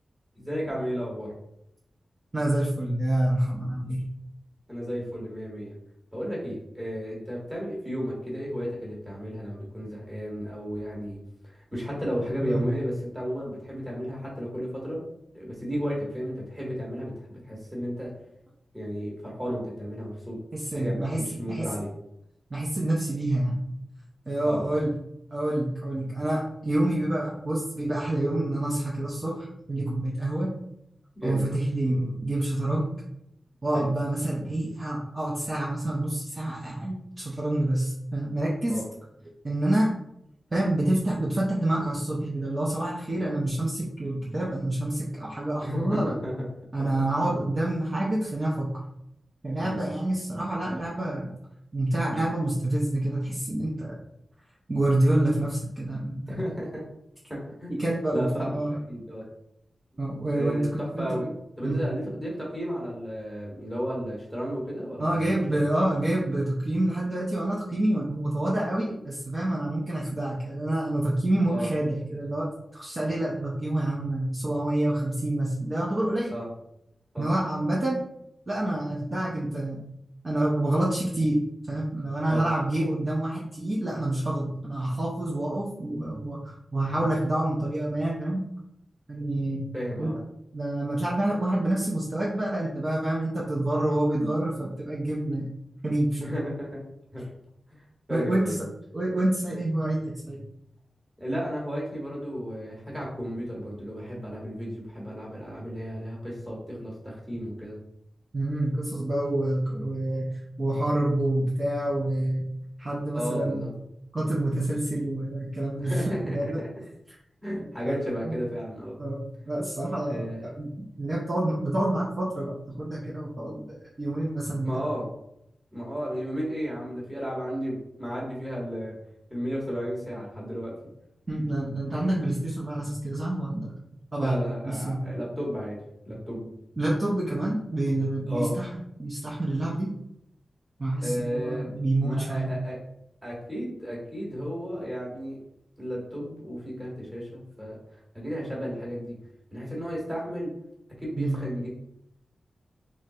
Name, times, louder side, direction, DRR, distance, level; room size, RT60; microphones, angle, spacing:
voice 1, 0.3-1.3 4.7-5.7 6.1-11.2 11.4-15.0 15.3-18.1 18.7-20.4 20.7-21.9 24.4-24.7 31.1-31.5 33.7-33.9 38.7-38.8 45.6-46.3 49.6-49.8 56.3-56.8 57.3-57.8 58.1-59.2 60.3-61.3 61.6-65.4 71.5-71.7 76.3-76.5 77.1-77.3 82.2-82.5 89.7-90.1 96.2-96.8 97.1-97.2 97.7-97.8 98.1-98.6 101.2-107.8 113.1-113.7 115.8-116.7 117.4-118.9 120.1-120.5 124.6-125.1 125.7-128.9 129.3-130.7 134.2-135.8 136.0-136.5 138.3-138.5 141.0-141.7 142.0-142.8 143.2-145.4 145.8-147.8 148.1-149.1 149.5-150.5 151.0-151.7, equal, 10° right, -5 dB, 1.4 m, -33 dB
voice 2, 2.3-4.0 12.4-12.7 20.5-21.7 22.5-23.6 24.3-24.9 25.3-30.5 31.2-32.9 33.6-38.8 39.4-39.9 40.5-46.1 46.7-48.7 49.4-51.3 51.7-54.0 54.7-56.4 57.8-58.8 60.0-61.2 61.6-61.8 65.0-76.3 77.2-78.0 78.5-79.8 80.2-88.4 89.1-89.7 90.0-90.1 90.5-95.5 95.8-96.3 98.1-98.5 98.9-100.4 108.3-112.5 112.8-113.6 114.1-116.7 117.9-118.4 119.0-124.8 131.3-133.7 134.1-134.4 134.6-135.1 136.8-138.7 139.0-139.9 140.8-142.5 151.2-151.4, right 1 dB, 30° right, -5 dB, 0.6 m, -27 dB
3.7 x 3.2 x 2.7 m, 0.79 s
wide cardioid pair, 155°, 0 cm